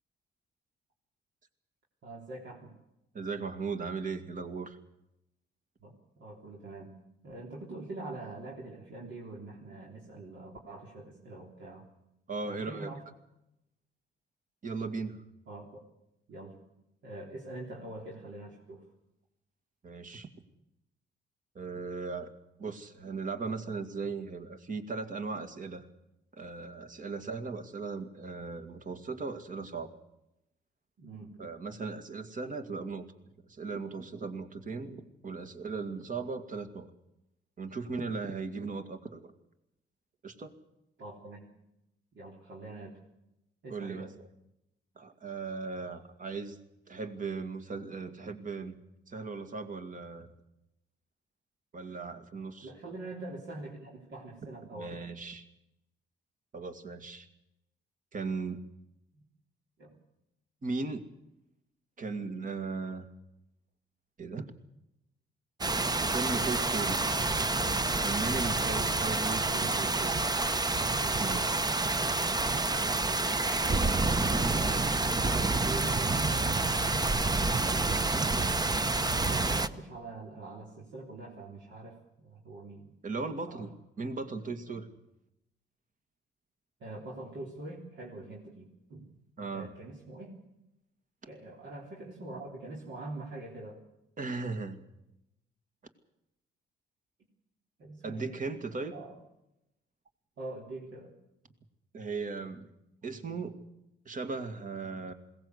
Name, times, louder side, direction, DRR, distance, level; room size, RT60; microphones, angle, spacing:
voice 1, 2.0-2.7 5.8-6.9 7.2-11.9 12.4-13.0 15.5-15.8 16.3-16.6 17.0-18.9 27.2-27.3 31.0-31.3 41.0-41.5 42.1-43.0 43.6-44.1 52.6-55.0 59.8-60.0 69.4-69.7 73.5-77.1 79.2-82.9 83.5-83.7 86.8-89.1 89.5-90.3 91.3-93.8 97.8-98.4 98.9-99.1 100.4-101.1, right 2 dB, 65° right, -2 dB, 3.8 m, -44 dB
voice 2, 3.1-4.8 12.3-12.9 14.6-15.2 19.8-20.3 21.6-22.3 22.6-25.9 26.3-29.9 31.4-33.1 33.5-36.9 37.6-39.3 40.2-40.5 43.7-44.3 45.0-46.6 46.9-48.8 49.1-50.3 51.7-52.7 54.7-55.5 56.5-57.3 58.1-58.6 60.6-61.0 62.0-63.1 64.2-64.5 65.9-67.0 68.0-70.2 71.0-71.5 83.0-84.9 89.4-89.7 94.2-94.8 98.0-99.0 101.9-102.7 103.0-103.6 104.1-105.1, right 4 dB, 40° right, 9 dB, 2.2 m, -37 dB
sound 1, 65.6-79.7, right 3 dB, 20° right, 0.8 m, -28 dB
21.0 x 17.5 x 8.2 m, 0.87 s
cardioid pair, 90°, 20 cm